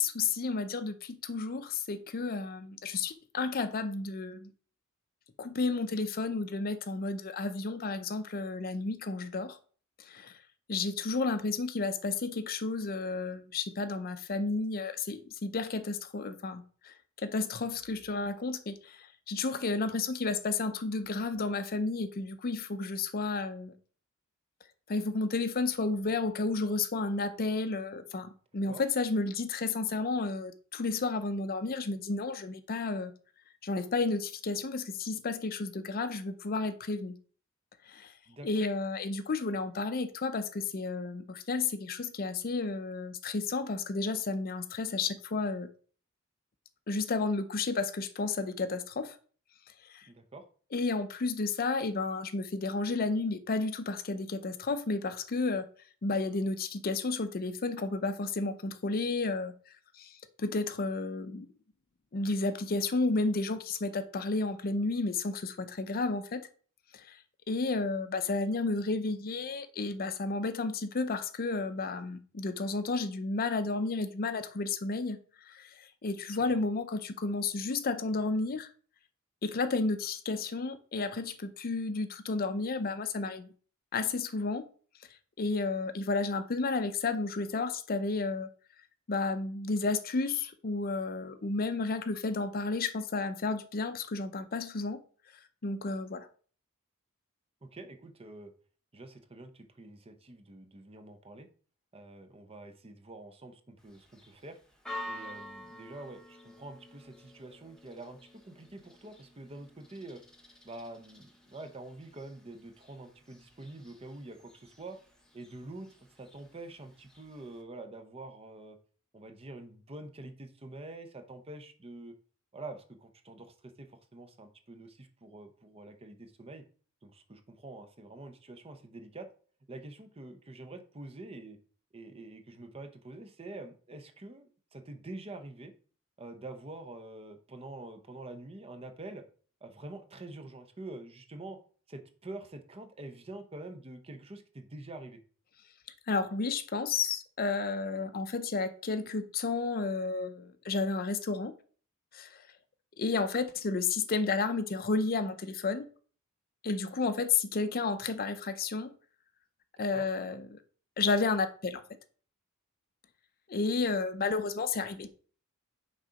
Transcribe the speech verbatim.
souci, on va dire depuis toujours, c'est que, hem, je suis incapable de couper mon téléphone ou de le mettre en mode avion, par exemple, heu, la nuit quand je dors. J'ai toujours l'impression qu'il va se passer quelque chose, heu, je sais pas, dans ma famille, heu, c'est c'est hyper catastro enfin, catastrophe ce que je te raconte, mais j'ai toujours que l'impression qu'il va se passer un truc de grave dans ma famille et que du coup, il faut que je sois, heu, enfin, il faut que mon téléphone soit ouvert au cas où je reçois un appel, heu, enfin mais en D'accord. fait, ça, je me le dis très sincèrement, heu, tous les soirs avant de m'endormir. Je me dis: «Non, je mets pas, heu, j'enlève pas les notifications parce que s'il se passe quelque chose de grave, je veux pouvoir être prévenue». Et D'accord. heu et du coup, je voulais en parler avec toi parce que c'est, heu, au final, c'est quelque chose qui est assez, heu, stressant parce que déjà, ça me met un stress à chaque fois, heu, juste avant de me coucher parce que je pense à des catastrophes D'accord. et en plus de ça et ben, je me fais déranger la nuit, mais pas du tout parce qu'il y a des catastrophes, mais parce que, heu, bah, il y a des notifications sur le téléphone qu'on peut pas forcément contrôler, heu, peut-être, heu, des applications ou même des gens qui se mettent à te parler en pleine nuit, mais sans que ce soit très grave, en fait. Et heu, bah, ça va venir me réveiller et bah, ça m'embête un petit peu parce que, heu, bah, mmh, de temps en temps, j'ai du mal à dormir et du mal à trouver le sommeil et tu vois le moment quand tu commences juste à t'endormir et que là, tu as une notification et après tu peux plus du tout t'endormir, bah, moi ça m'arrive assez souvent et heu et voilà, j'ai un peu de mal avec ça donc je voulais savoir si tu avais, heu, bah, des astuces ou heu, ou même rien que le fait d'en parler, je pense que ça va me faire du bien parce que j'en parle pas souvent donc heu, voilà. OK, écoute, heu, déjà, c'est très bien que tu aies pris l'initiative de de venir m'en parler. Heu, on va essayer de voir ensemble ce qu'on peut ce qu'on peut faire et hem, déjà, ouais, je comprends un petit peu cette situation qui a l'air un petit peu compliquée pour toi parce que d'un autre côté, heu, bah, mmh, ouais, tu as envie quand même de de te rendre un petit peu disponible au cas où il y a quoi que ce soit et de l'autre, ça t'empêche un petit peu, heu, voilà, d'avoir, heu, on va dire, une bonne qualité de sommeil. Ça t'empêche de voilà, parce que quand tu t'endors stressé, forcément, c'est un petit peu nocif pour, heu, pour, la qualité de sommeil. Donc ce que je comprends, hein, c'est vraiment une situation assez délicate. La question que que j'aimerais te poser et et et que je me permets de te poser, c'est, hem, est-ce que ça t'est déjà arrivé, heu, d'avoir, heu, pendant, heu, pendant la nuit, un appel, heu, vraiment très urgent? Est-ce que, heu, justement, cette peur, cette crainte, elle vient quand même de quelque chose qui t'est déjà arrivé? Alors oui, je pense. Heu, en fait, il y a quelque temps, heu, j'avais un restaurant et en fait, le système d'alarme était relié à mon téléphone et du coup, en fait, si quelqu'un entrait par effraction, D'accord. heu, j'avais un appel, en fait et heu, malheureusement, c'est arrivé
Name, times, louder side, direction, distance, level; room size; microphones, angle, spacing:
voice 1, 0.0-4.5 5.4-9.6 10.0-10.4 10.7-23.8 24.9-33.1 33.6-37.1 37.9-38.1 38.4-45.7 46.9-49.2 49.9-50.1 50.7-55.7 56.0-59.5 60.0-61.5 62.1-66.5 66.9-67.2 67.5-75.2 75.5-78.7 79.4-83.5 83.9-84.6 85.4-88.5 89.1-95.0 95.6-96.3 146.1-151.5 152.1-152.4 153.0-155.9 156.6-158.9 159.8-160.6 161.0-161.8 163.5-165.1, left 3 dB, 45° left, 0.5 m, -32 dB
voice 2, 50.1-50.4 76.5-76.6 97.6-98.5 98.9-101.5 101.9-104.6 105.0-110.2 110.6-115.0 115.3-118.8 119.1-122.1 122.5-126.6 127.0-129.3 129.7-131.6 131.9-135.7 136.2-139.2 139.6-141.6 141.9-145.2 159.9-160.1, right 2 dB, 25° right, 0.7 m, -46 dB
Church bell, 103.8-117.6, left 1 dB, 5° left, 1.0 m, -50 dB
6.4 x 3.8 x 5.1 m
head